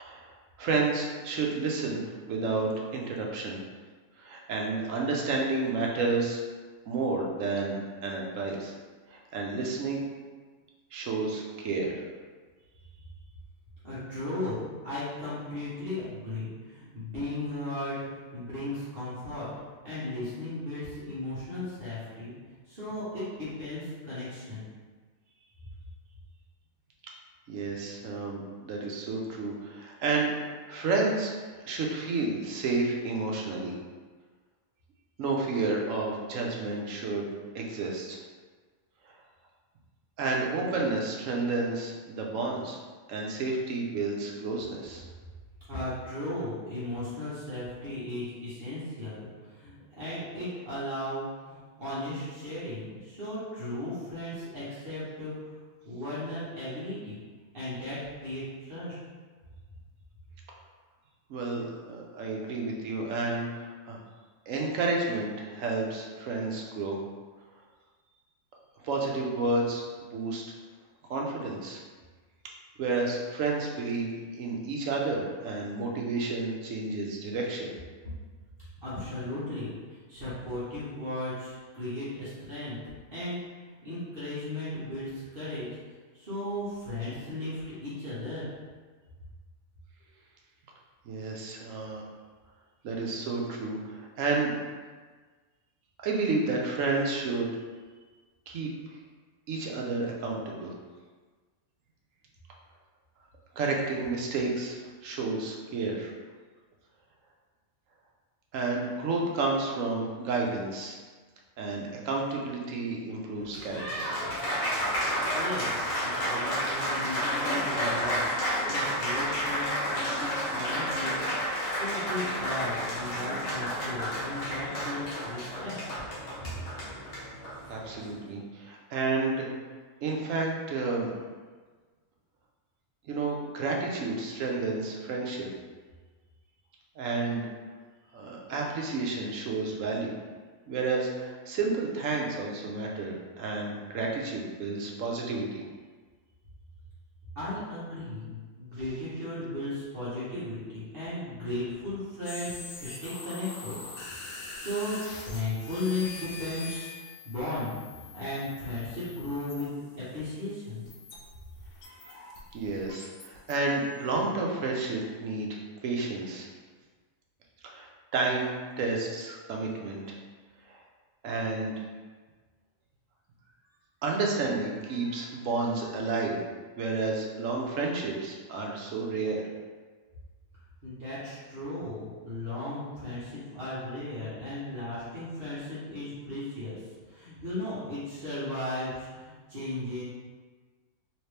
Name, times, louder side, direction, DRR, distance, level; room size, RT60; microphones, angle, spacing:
voice 1, 0.0-2.0 2.3-3.6 4.2-6.4 6.9-8.7 9.1-10.0 10.9-12.0 27.5-30.3 30.7-31.3 31.6-33.7 35.2-37.3 37.5-38.2 40.2-42.8 43.1-45.0 61.3-64.0 64.5-67.0 68.8-70.4 71.1-71.8 72.8-77.7 91.1-92.0 92.8-94.5 96.0-97.5 98.5-98.7 99.5-100.7 103.6-106.1 108.5-111.0 111.6-114.1 127.7-129.5 130.0-131.1 133.1-135.5 137.0-137.5 138.1-140.1 140.7-145.6 161.8-162.2 162.5-166.5 167.6-168.5 168.8-170.1 170.6-170.8 171.2-171.8 174.0-176.4 176.8-179.5, right 3 dB, 70° right, -1 dB, 1.0 m, -31 dB
voice 2, 13.8-18.1 18.3-19.5 19.8-22.4 22.7-24.6 45.7-57.2 57.5-59.0 78.8-82.8 83.1-83.4 83.8-85.7 86.1-88.4 115.3-118.2 118.6-121.2 121.7-125.8 147.3-153.8 154.5-155.0 155.2-156.9 157.2-160.9 180.8-190.0, left 1 dB, 45° right, -11 dB, 1.2 m, -36 dB
Applause, 113.4-128.1, equal, 50° left, 1.0 m, -31 dB
sound 1, 152.3-160.3 160.8-164.2, left 4 dB, 90° left, 1.1 m, -44 dB
3.1 x 2.9 x 3.2 m, 1.4 s
omnidirectional pair, 1.5 m